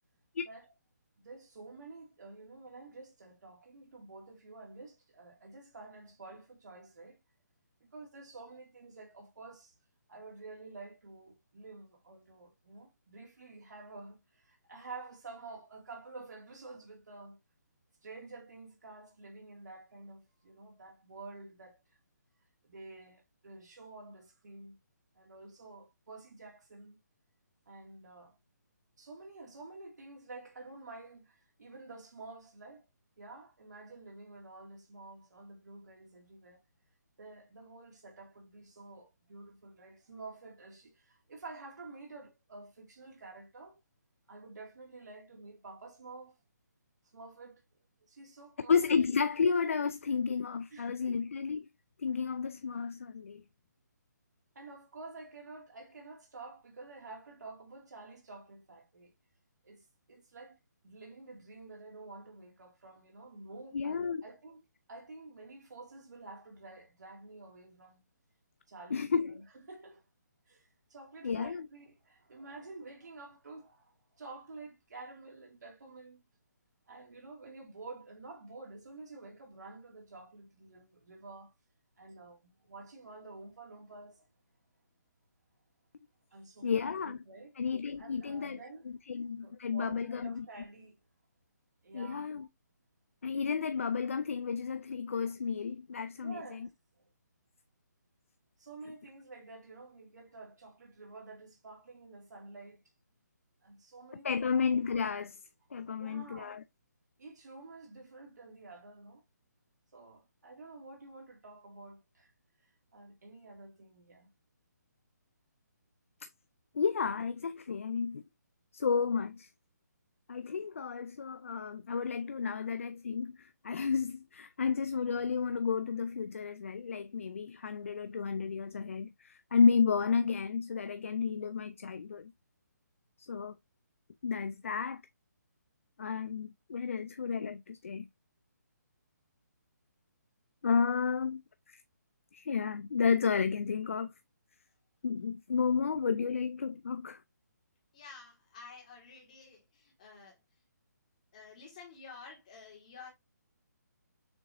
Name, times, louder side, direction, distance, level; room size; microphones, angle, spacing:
voice 1, 1.2-7.2 7.8-9.7 10.1-17.4 18.0-22.0 22.6-24.8 25.1-27.0 27.7-28.4 29.0-32.9 33.2-36.6 37.2-43.8 44.3-46.4 47.1-47.6 48.0-48.8 50.7-51.2 54.5-59.1 59.6-60.6 60.8-68.0 68.7-70.0 70.5-76.2 76.9-81.5 82.0-84.3 86.3-87.5 88.0-88.9 89.4-91.0 91.8-92.5 96.2-96.7 98.6-102.8 103.6-104.5 105.9-106.6 107.2-109.2 109.9-112.3 112.9-114.3, right 3 dB, 70° right, 2.3 m, -50 dB
voice 2, 48.7-51.7 52.0-53.4 63.7-64.2 68.9-69.3 71.2-71.7 86.6-87.2 87.6-90.5 91.9-92.5 93.2-96.7 104.2-105.4 105.7-106.6 116.7-118.2 118.7-119.5 120.3-132.3 133.2-133.5 134.2-135.0 136.0-138.1 140.6-141.4 141.7-141.8 142.3-144.1 145.0-147.2, left 6 dB, 45° left, 0.3 m, -32 dB
voice 3, 147.9-150.4 151.3-153.1, left 5 dB, 25° left, 1.7 m, -51 dB
6.7 x 2.9 x 2.6 m
hypercardioid pair, 175°, 10 cm